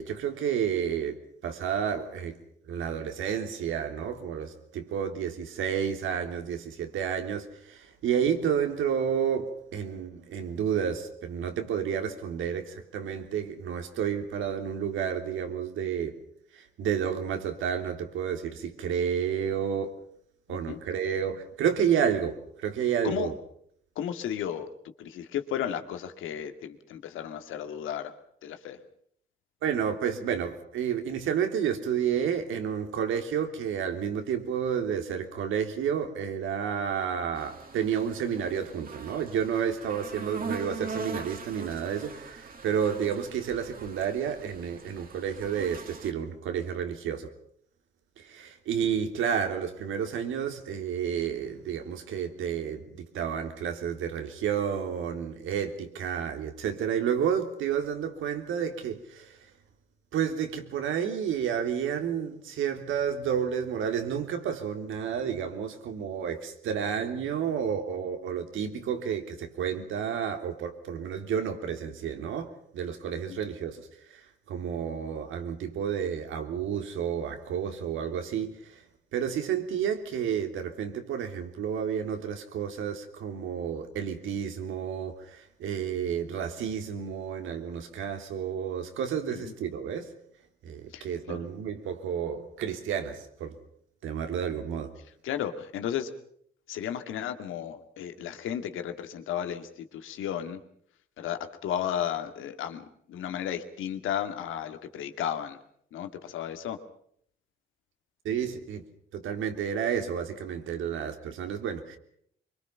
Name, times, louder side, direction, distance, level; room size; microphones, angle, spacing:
voice 1, 0.0-2.4 2.6-16.2 16.5-20.0 20.5-23.3 29.6-47.3 48.2-59.4 60.1-78.8 79.1-90.1 90.6-93.6 94.0-94.9 108.2-108.8 109.1-112.0, right 8 dB, 80° right, 3.2 m, -31 dB
voice 2, 20.5-20.8 23.0-23.3 24.0-24.7 25.0-28.1 28.4-28.8 73.3-73.4 89.3-89.5 90.9-91.5 95.2-96.1 96.7-100.6 101.2-105.6 105.9-106.8, left 9 dB, 85° left, 2.3 m, -34 dB
sound 1, 37.3-46.1, right 4 dB, 45° right, 3.0 m, -41 dB
24.5 x 23.5 x 5.8 m
cardioid pair, 90°, 20 cm